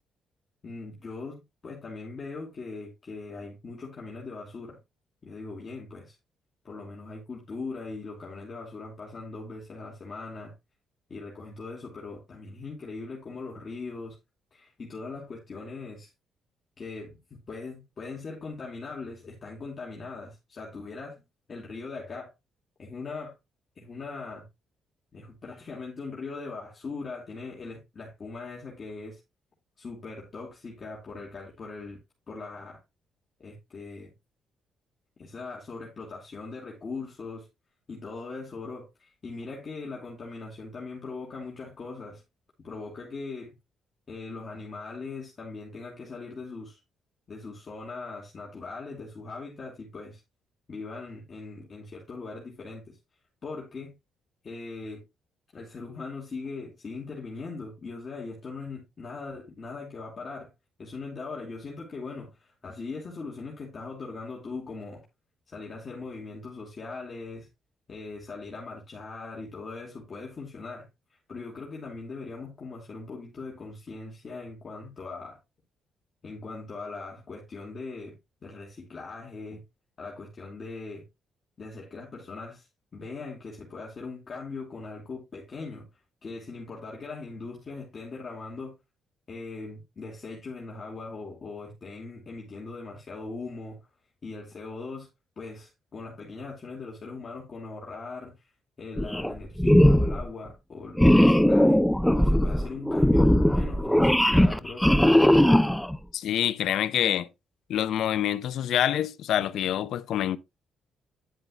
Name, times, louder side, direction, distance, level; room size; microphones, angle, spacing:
voice 1, 0.6-4.8 5.2-6.2 6.6-10.5 11.1-14.2 14.5-16.1 16.8-17.2 17.5-21.2 21.5-22.3 22.8-23.3 23.8-24.5 25.1-29.2 29.8-32.0 32.3-32.8 33.4-34.1 35.2-37.5 37.9-42.2 42.6-43.6 44.1-46.8 47.3-50.2 50.7-53.0 53.4-54.0 54.4-55.0 55.5-60.5 60.8-65.0 65.5-67.5 67.9-70.9 71.3-75.4 76.2-78.1 78.4-79.6 80.0-81.0 81.6-82.7 82.9-85.9 86.2-88.7 89.3-93.8 94.2-95.1 95.4-98.5 98.8-101.9 102.1-104.9, left 3 dB, 40° left, 2.8 m, -40 dB
sound 1, 99.0-99.3 99.6-100.2 101.0-106.0, left 1 dB, 5° left, 0.6 m, -19 dB
voice 2, 106.1-107.3 107.7-110.4, left 11 dB, 75° left, 0.7 m, -26 dB
10.5 x 7.6 x 2.5 m
cardioid pair, 90°, 0 cm